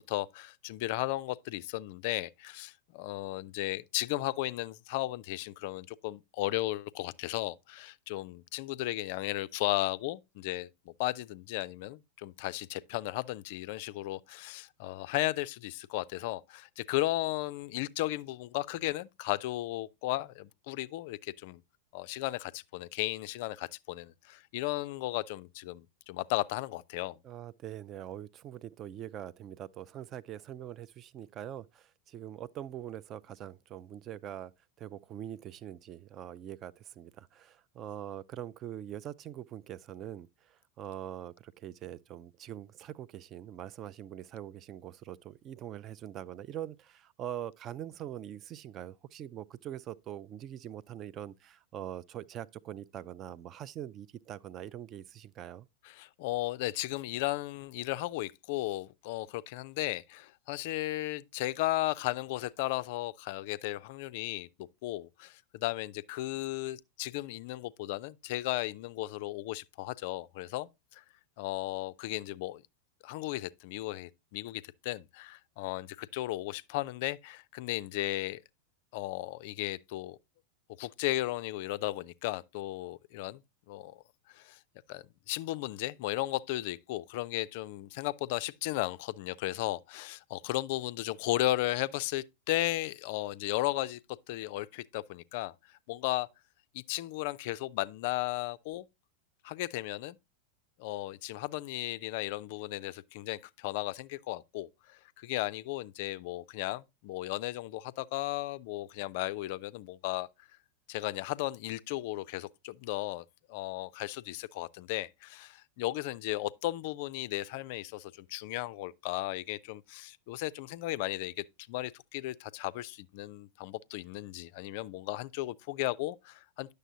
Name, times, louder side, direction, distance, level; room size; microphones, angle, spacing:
voice 1, 0.0-21.6 21.9-27.2 55.9-64.5 64.8-71.0 71.4-72.6 73.0-78.4 78.9-80.2 80.8-83.4 83.7-84.0 84.3-84.6 84.9-94.0 94.3-95.5 95.9-96.3 96.7-98.9 99.4-100.2 100.8-110.3 110.9-121.3 121.7-126.7, left 17 dB, 50° left, 0.3 m, -35 dB
voice 2, 27.2-34.5 34.8-55.7, right 11 dB, 30° right, 0.3 m, -43 dB
9.9 x 6.6 x 2.7 m
figure-of-eight pair, 90°, 0 cm